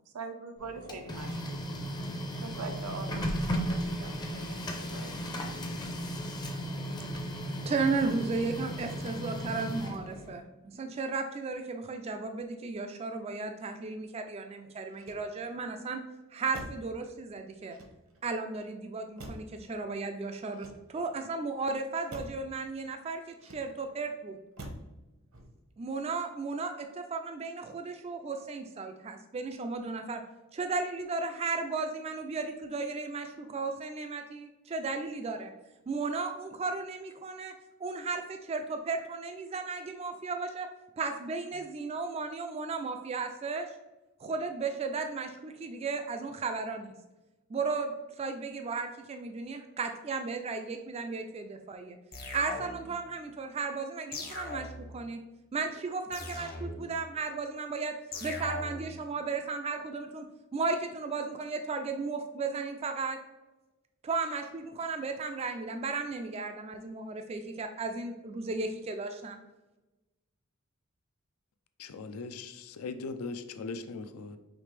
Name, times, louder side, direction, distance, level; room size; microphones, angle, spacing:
voice 1, 0.0-5.6, right 4 dB, 90° right, 0.7 m, -44 dB
Printer, 0.6-10.4, equal, 20° left, 0.5 m, -35 dB
voice 2, 7.6-16.0 16.3-17.8 18.2-24.4 25.8-30.2 30.5-35.5 35.9-37.5 37.8-40.7 41.0-43.7 44.2-47.0 47.5-52.0 52.3-55.2 55.5-57.9 58.2-60.3 60.5-63.2 64.0-69.4, right 4 dB, 30° right, 0.3 m, -35 dB
Motor vehicle (road), 14.9-15.7 16.5-17.0 17.6-18.3 19.2-19.6 20.4-21.2 22.1-22.5 23.4-24.0 24.6-25.0 25.3-25.8, right 1 dB, 65° right, 0.9 m, -46 dB
sound 1, 52.1-53.0 54.1-55.0 56.1-57.0 58.1-59.0, left 2 dB, 45° left, 0.8 m, -40 dB
voice 3, 71.8-74.4, left 4 dB, 75° left, 0.5 m, -39 dB
5.1 x 3.3 x 3.2 m
head